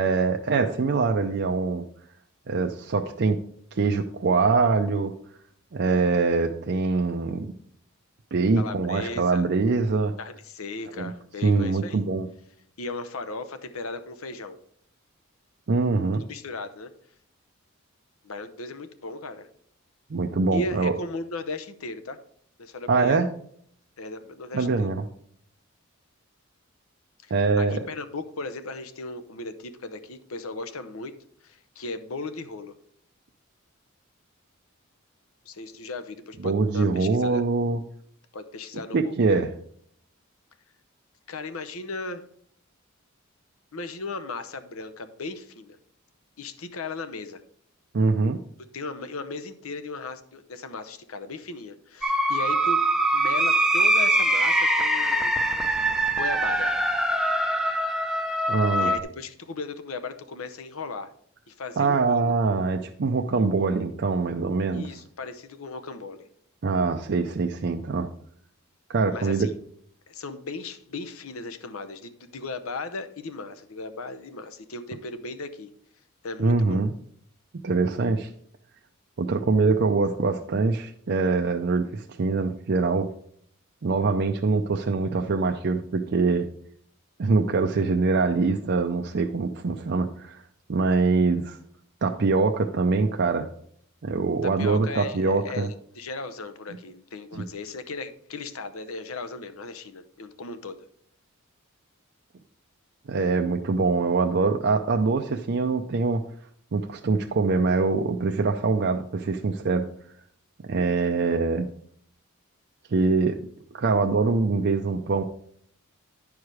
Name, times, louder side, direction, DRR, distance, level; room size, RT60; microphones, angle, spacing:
voice 1, 0.0-1.8 2.5-3.4 3.7-5.1 5.7-7.5 8.3-10.1 11.0-11.1 11.4-12.3 15.7-16.2 20.1-21.0 22.9-23.3 24.5-25.0 27.3-27.8 36.4-37.8 38.9-39.5 47.9-48.4 58.5-59.0 61.8-64.9 66.6-68.1 68.9-69.5 76.4-76.9 77.6-78.3 79.2-83.1 83.8-86.5 87.2-90.4 90.7-91.6 92.0-93.5 94.0-95.7 97.3-97.4 103.1-106.2 106.7-109.9 110.7-111.7 112.9-113.4 113.7-115.2, right 4 dB, 50° right, 4 dB, 0.5 m, -23 dB
voice 2, 8.6-9.5 10.2-12.0 12.8-14.6 16.3-16.9 18.2-19.5 20.5-22.2 22.6-23.3 24.0-24.9 27.2-31.1 31.4-32.7 35.4-37.4 38.3-39.3 41.3-42.2 43.7-45.8 46.4-47.4 48.7-52.8 53.1-55.3 56.2-56.7 58.7-61.1 61.5-62.3 64.7-66.2 69.1-69.5 70.1-75.7 76.2-76.8 94.6-100.8, left 3 dB, 75° left, 10 dB, 0.8 m, -36 dB
sound 1, 52.0-59.0, right 1 dB, 5° right, 0.6 m, -23 dB
10.5 x 4.8 x 4.8 m, 0.63 s
head